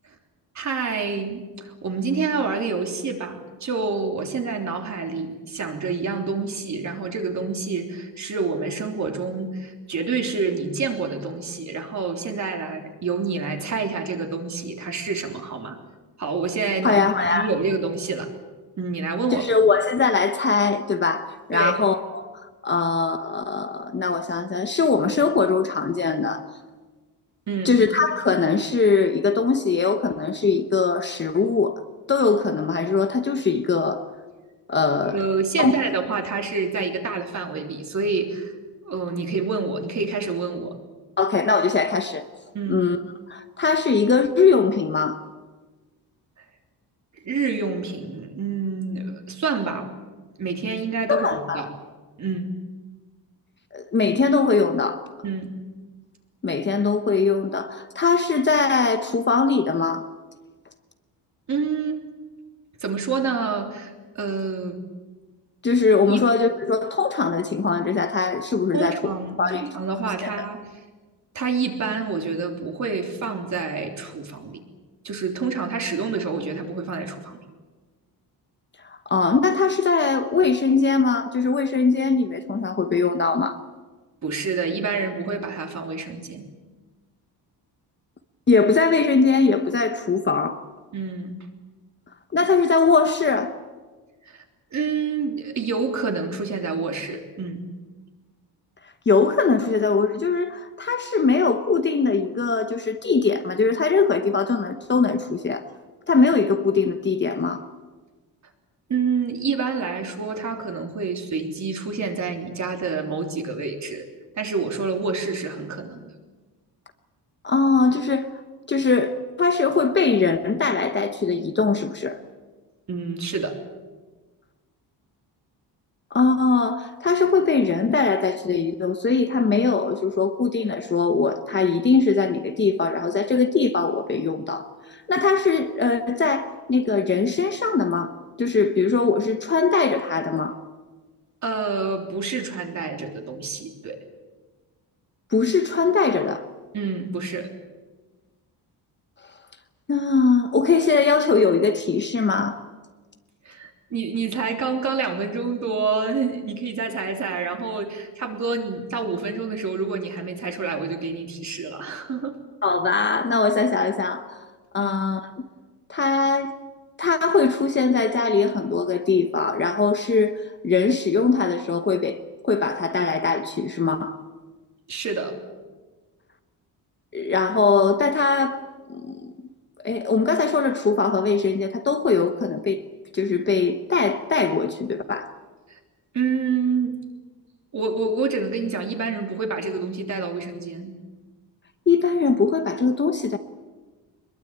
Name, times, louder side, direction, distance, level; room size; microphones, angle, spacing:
voice 1, 0.5-15.8 16.2-18.3 18.8-19.5 21.5-21.7 27.5-27.7 35.0-38.5 38.8-40.8 42.5-42.8 47.2-49.9 50.4-51.7 52.2-52.5 55.2-55.5 61.5-62.1 62.8-64.8 66.1-66.2 68.7-70.7 71.3-74.6 75.0-77.4 84.2-86.5 90.9-91.3 94.3-94.4 94.7-97.7 108.9-114.0 114.4-116.1 122.9-123.6 141.4-144.0 146.7-147.5 153.4-162.4 164.8-164.9 174.9-175.4 185.7-185.8 186.1-187.0 187.7-190.9, right 4 dB, 45° right, 3.3 m, -27 dB
voice 2, 16.8-17.5 19.3-22.3 22.6-26.4 27.6-31.8 32.1-34.1 34.7-35.2 35.6-35.7 41.2-42.2 42.7-43.0 43.3-45.2 51.1-51.6 53.7-55.1 56.4-60.1 65.6-69.1 69.4-69.6 70.2-70.5 78.8-83.6 88.5-90.6 92.3-93.6 99.1-105.7 106.1-107.6 117.4-118.3 118.7-122.2 126.1-138.1 138.4-140.6 145.3-146.5 149.9-152.6 162.6-164.4 164.7-165.3 165.9-166.5 167.0-170.3 170.6-172.2 172.4-174.2 177.1-179.3 179.8-182.8 183.1-185.3 191.9-193.4, left 4 dB, 25° left, 1.1 m, -21 dB
23.0 x 22.0 x 8.8 m
cardioid pair, 160°, 40 cm